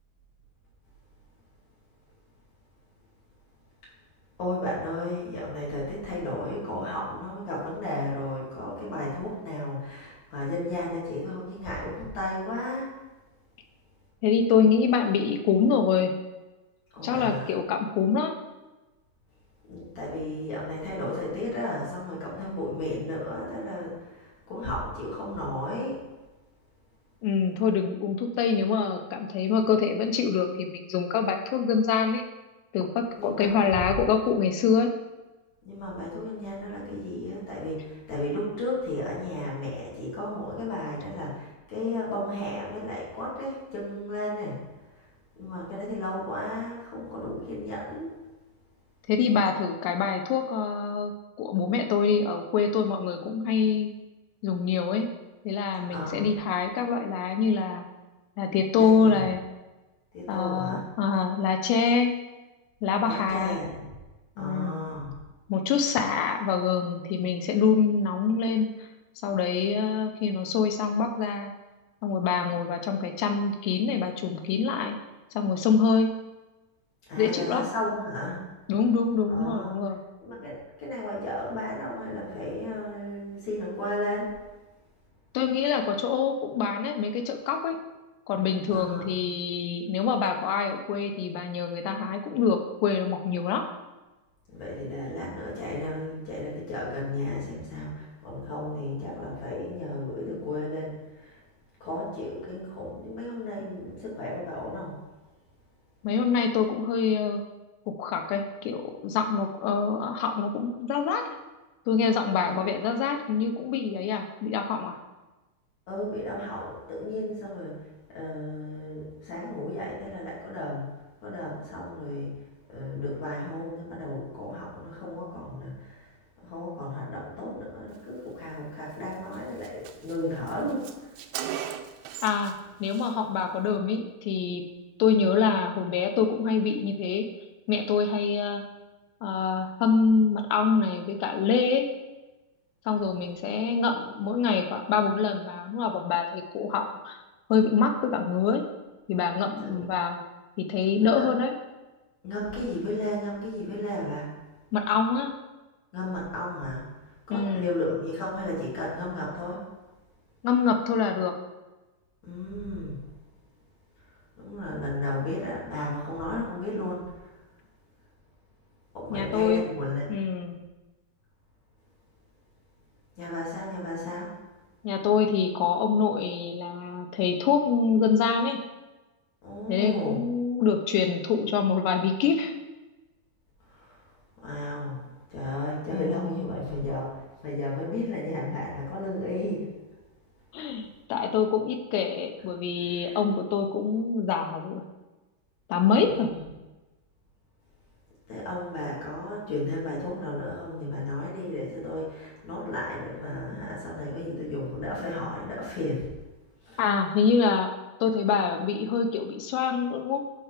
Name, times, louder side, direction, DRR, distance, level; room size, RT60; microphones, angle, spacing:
voice 1, 4.4-12.9 16.9-17.6 19.7-26.0 33.2-33.8 35.7-44.6 45.4-48.1 55.9-56.2 58.8-59.2 60.1-60.8 63.0-63.8 64.4-65.2 77.1-78.4 79.3-79.8 80.2-84.3 88.7-89.1 94.5-101.4 101.8-105.0 112.4-112.7 115.9-117.7 118.1-120.9 121.2-122.3 122.7-126.1 126.4-131.1 149.6-149.7 151.2-151.3 152.2-154.3 155.9-156.8 157.3-159.6 162.2-163.0 164.4-167.0 168.9-170.1 173.2-174.3 179.4-180.2 183.7-184.0 184.4-185.0 185.3-189.7 192.9-193.2 196.1-196.5 198.3-206.1 206.6-206.8, left 2 dB, 45° left, -6 dB, 3.7 m, -33 dB
voice 2, 14.2-16.1 17.0-18.3 27.2-32.2 32.7-34.9 49.1-53.9 54.4-55.1 55.4-57.9 58.4-59.4 60.3-62.1 62.8-63.6 64.4-64.8 65.5-68.9 69.2-71.5 72.0-75.0 75.4-76.1 77.2-77.7 78.7-80.0 85.3-87.8 88.3-93.6 106.0-107.4 107.9-111.2 111.9-115.0 132.2-132.5 132.8-134.6 135.0-137.3 137.7-138.6 139.2-141.9 142.9-147.2 147.5-148.6 149.1-150.2 150.6-151.5 154.7-155.4 157.3-157.7 160.4-161.3 169.1-169.6 170.1-170.6 174.8-178.6 179.7-182.5 190.5-194.8 195.7-196.3 206.8-207.7 208.0-210.2, left 6 dB, 90° left, 6 dB, 3.0 m, -25 dB
Car, 128.9-129.1 129.3-129.4 129.6-132.6 132.9-133.1, right 10 dB, 85° right, 2.5 m, -38 dB
11.5 x 4.6 x 4.9 m, 1.1 s
omnidirectional pair, 4.8 m